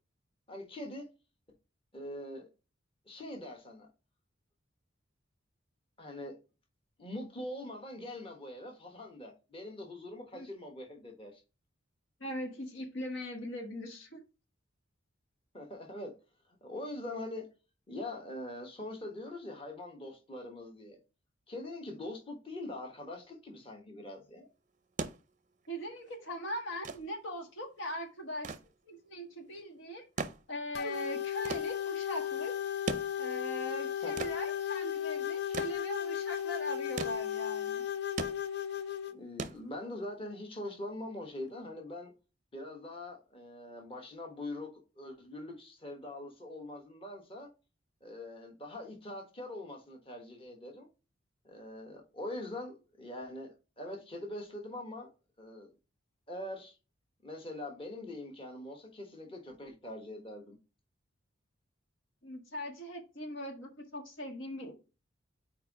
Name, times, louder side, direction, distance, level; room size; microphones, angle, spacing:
voice 1, 0.5-1.1 1.9-2.5 3.1-3.9 6.0-6.4 7.0-11.4 15.5-16.1 16.6-17.5 17.9-21.0 21.5-24.5 34.0-34.1 39.1-42.1 42.5-47.5 48.0-50.9 51.4-55.1 55.4-55.7 56.3-56.8 57.2-60.6, left 1 dB, 25° left, 1.4 m, -43 dB
voice 2, 12.2-14.2 25.7-28.5 28.8-32.5 33.2-37.8 62.2-64.7, equal, 70° left, 1.6 m, -40 dB
sound 1, 24.7-40.3 41.5-41.6, right 3 dB, 40° right, 0.5 m, -42 dB
sound 2, 30.7-39.1, left 10 dB, 55° left, 0.6 m, -35 dB
4.7 x 4.6 x 4.7 m
head